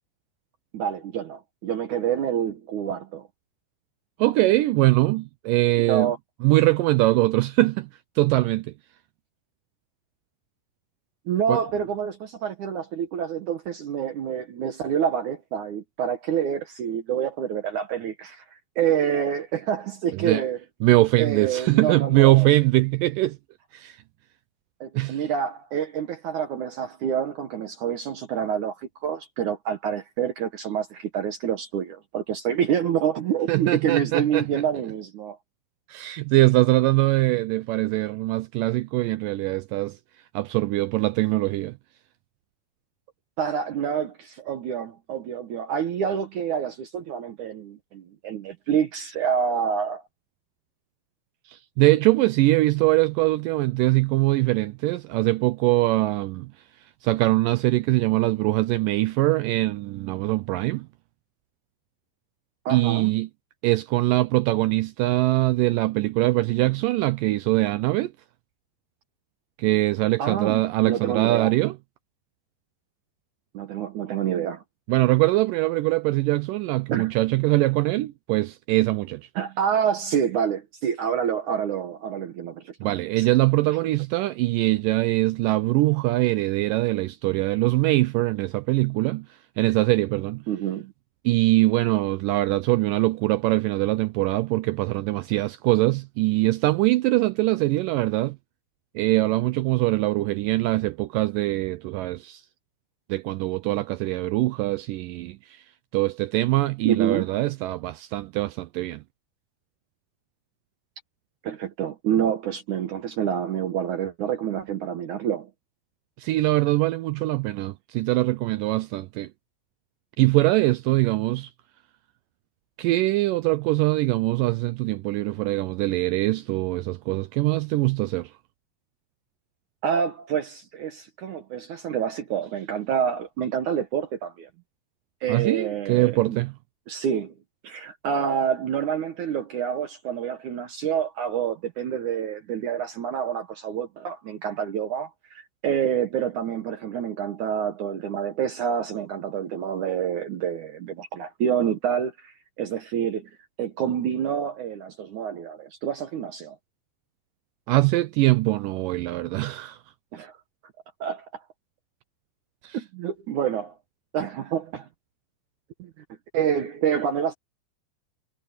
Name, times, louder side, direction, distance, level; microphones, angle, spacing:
voice 1, 0.7-3.2 5.8-6.2 11.3-18.4 18.8-20.6 21.2-22.5 24.8-35.4 43.4-50.0 62.7-63.1 70.2-71.5 73.5-74.6 76.9-77.1 79.4-83.3 90.5-90.9 106.8-107.3 111.4-115.5 129.8-134.5 135.2-136.4 136.9-137.3 137.6-153.3 153.6-156.6 160.1-160.4 161.0-161.3 162.7-163.7 164.1-164.9 165.8-165.9 166.3-167.3, right 8 dB, 65° right, 2.3 m, -27 dB
voice 2, 4.2-6.1 6.4-7.9 8.2-8.7 11.5-11.6 20.1-20.4 20.8-23.4 23.7-24.0 24.9-25.2 33.5-34.5 35.9-40.0 40.3-41.8 51.5-56.5 57.0-60.9 62.7-63.3 63.6-68.1 69.6-71.8 74.9-79.2 82.8-89.3 89.6-90.4 91.3-98.4 99.0-102.4 103.1-105.6 105.9-109.0 116.2-119.3 120.2-121.5 122.8-128.3 135.3-136.5 157.7-159.8 162.6-162.8, right 19 dB, 80° right, 2.0 m, -22 dB
omnidirectional pair, 4.4 m